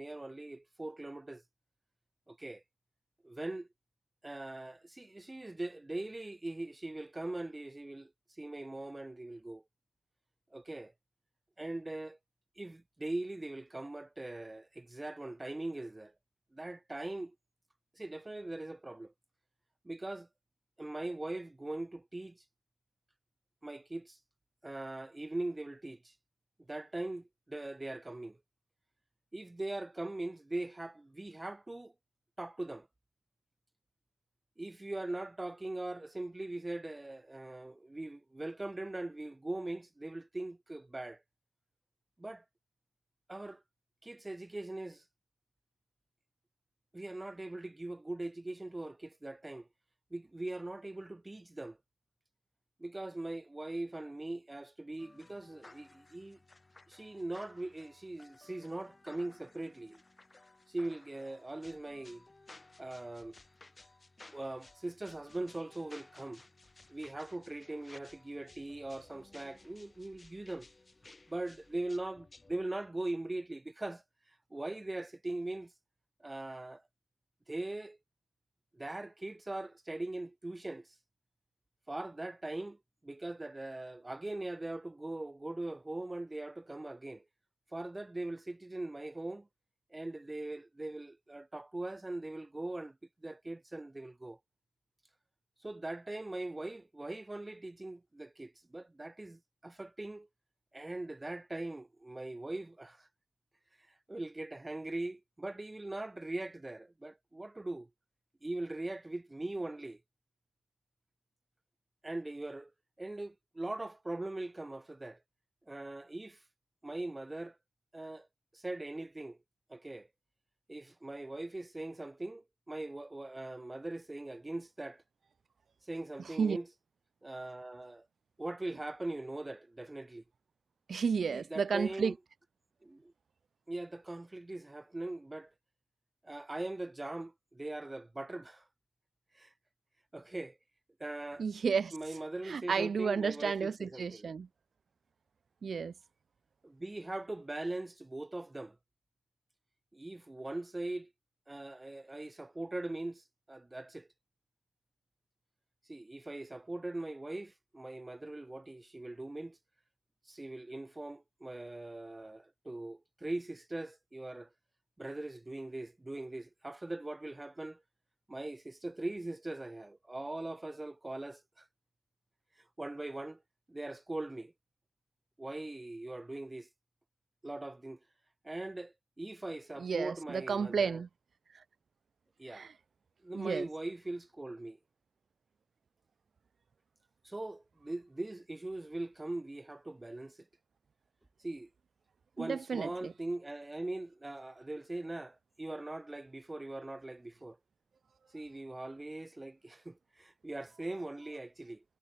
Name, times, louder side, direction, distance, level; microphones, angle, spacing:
voice 1, 0.0-1.4 2.3-2.6 3.2-3.7 4.2-8.1 8.4-9.6 10.5-10.9 11.6-12.2 12.6-16.1 16.5-17.3 18.0-19.1 19.8-20.3 20.8-22.4 23.6-24.2 24.6-26.1 26.7-28.4 29.3-31.9 32.4-32.9 34.6-41.2 42.2-42.4 43.3-43.6 44.0-45.0 46.9-49.7 50.1-51.8 52.8-56.4 56.9-60.0 60.7-62.3 62.8-63.4 64.3-66.4 66.9-70.7 71.3-74.0 74.5-75.7 76.2-76.8 77.5-78.0 78.7-80.9 81.9-82.8 83.0-87.2 87.7-89.5 89.9-93.0 93.2-94.4 95.6-100.3 100.7-103.1 104.1-107.9 108.4-110.0 112.0-112.7 113.0-115.2 115.7-116.4 116.8-117.6 117.9-118.3 118.5-119.4 119.7-120.1 120.7-125.0 125.8-126.7 127.2-128.1 128.4-130.2 131.3-132.1 132.8-133.1 133.7-135.5 136.2-138.6 139.3-139.5 140.1-140.6 141.0-141.4 141.9-144.3 146.6-148.8 149.9-151.1 151.5-154.1 155.9-159.6 160.3-164.5 165.0-167.8 168.3-171.7 172.8-173.4 173.7-174.5 175.4-176.7 177.4-178.0 178.4-181.0 182.4-182.7 183.2-184.8 187.2-190.5 191.4-191.7 192.4-197.6 198.3-201.8, right 2 dB, 20° right, 1.0 m, -41 dB
sound 1, 55.0-72.6, left 2 dB, 25° left, 2.7 m, -58 dB
voice 2, 130.9-132.1 141.4-141.9 142.5-144.5 145.6-145.9 179.8-181.1 182.5-182.7 183.3-183.7 192.4-193.1, right 6 dB, 55° right, 0.5 m, -32 dB
supercardioid pair, 50°, 0 cm